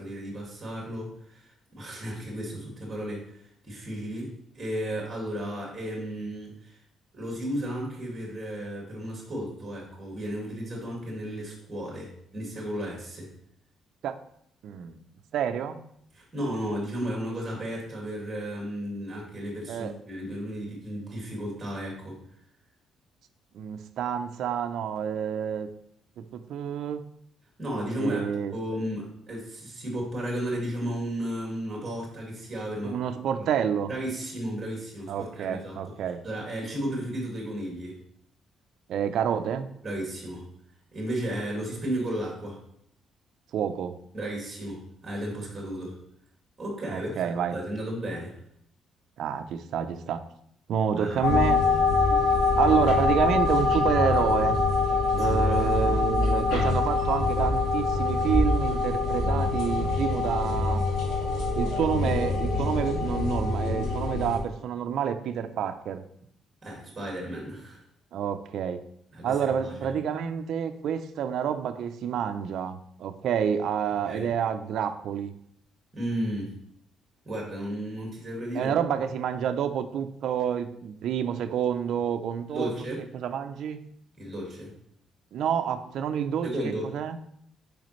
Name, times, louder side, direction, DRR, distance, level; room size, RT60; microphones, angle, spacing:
voice 1, 0.0-1.4 1.7-3.3 3.6-6.8 7.1-13.3 16.1-22.2 27.6-28.2 28.5-33.0 33.4-33.5 33.9-35.9 36.2-38.0 39.8-40.5 40.9-42.6 44.1-46.0 46.6-48.4 51.0-51.2 55.1-56.0 66.6-67.8 69.1-70.0 74.0-74.3 75.9-76.6 77.3-78.7 82.5-83.0 84.1-84.7 86.4-86.9, equal, 15° right, -1 dB, 2.1 m, -34 dB
voice 2, 14.6-15.0 15.3-15.8 19.7-19.9 23.5-25.7 26.2-27.0 28.0-28.5 32.8-33.9 35.1-36.2 38.9-39.7 43.5-43.9 46.9-47.5 49.2-50.2 50.7-51.6 52.6-54.6 55.2-60.8 61.6-66.0 68.1-68.8 69.2-75.3 78.5-82.7 83.1-83.8 85.3-87.2, right 8 dB, 60° right, 8 dB, 0.5 m, -28 dB
sound 1, 51.2-64.4, left 3 dB, 70° left, 2.0 m, -24 dB
9.2 x 5.0 x 3.1 m, 0.70 s
cardioid pair, 160°, 0 cm